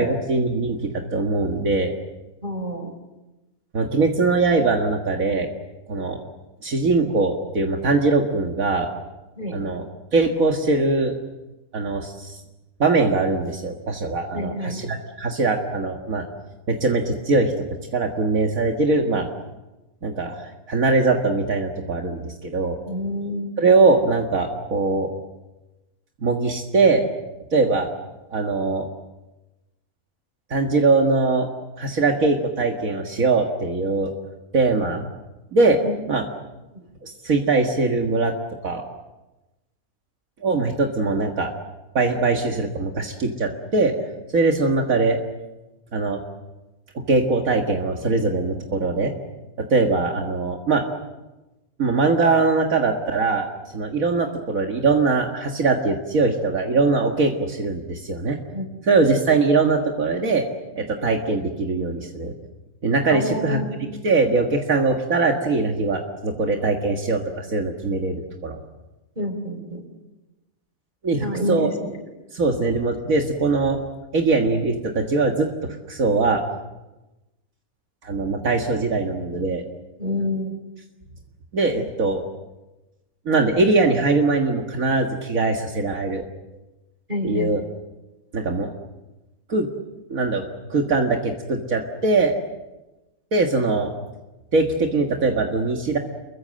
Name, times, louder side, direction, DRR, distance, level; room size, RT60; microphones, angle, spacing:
voice 1, 0.0-1.9 3.7-5.5 5.9-6.2 6.6-8.9 9.5-9.8 10.1-11.2 11.7-12.4 12.8-16.3 16.7-17.5 17.9-19.3 20.0-22.8 23.6-25.1 26.2-27.0 27.5-27.9 28.3-28.9 30.5-31.5 31.8-34.1 34.5-35.0 35.5-35.8 36.1-36.2 37.0-38.3 38.6-38.8 40.4-41.5 41.9-43.9 44.3-45.2 45.9-46.2 46.9-49.1 49.6-50.8 51.8-53.5 53.7-58.4 58.8-60.5 60.8-62.3 62.8-68.6 71.0-71.7 72.3-73.8 74.1-76.4 78.0-79.6 81.5-82.2 83.3-86.2 87.2-87.6 88.3-88.7 89.5-89.7 90.1-92.4 93.3-93.9 94.5-96.0, right 3 dB, 70° right, 2 dB, 2.2 m, -21 dB
voice 2, 2.4-2.9 9.4-9.6 14.3-14.8 22.9-23.5 35.8-36.0 58.5-58.8 63.1-63.8 69.2-69.9 71.2-72.0 80.0-80.5 87.1-87.5, left 1 dB, 35° right, 6 dB, 4.4 m, -28 dB
28.5 x 22.5 x 7.7 m, 1.1 s
omnidirectional pair, 1.5 m